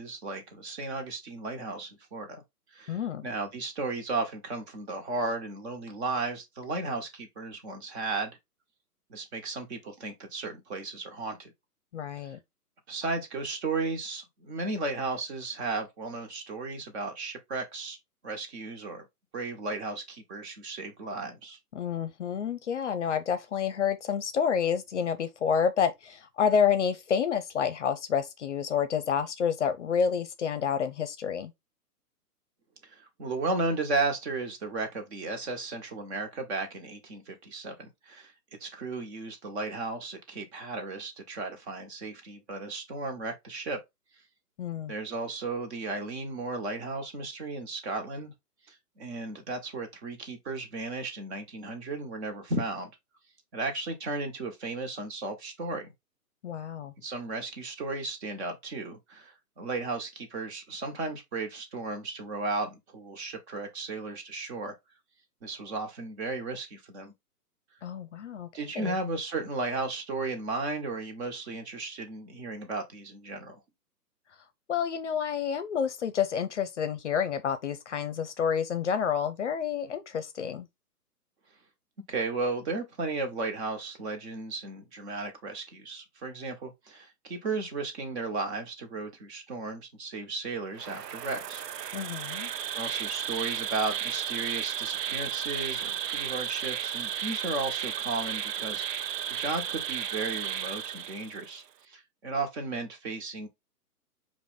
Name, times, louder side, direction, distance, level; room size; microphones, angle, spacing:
voice 1, 0.0-2.4 2.7-8.4 9.1-11.5 12.2-12.3 12.9-18.0 18.2-19.0 19.3-21.6 32.8-38.3 38.6-43.8 44.9-48.3 48.7-52.9 53.5-55.9 57.0-64.7 65.4-67.1 68.5-73.6 82.1-91.6 92.7-103.5, right 3 dB, 45° right, 1.4 m, -35 dB
voice 2, 2.9-3.3 11.9-12.4 21.7-31.5 44.6-44.9 56.4-56.9 67.8-68.5 68.8-69.0 74.7-80.7 91.9-92.5, left 7 dB, 50° left, 0.6 m, -29 dB
Insect, 90.8-101.5, right 9 dB, 90° right, 0.6 m, -34 dB
4.8 x 2.5 x 3.7 m
hypercardioid pair, 140°, 47 cm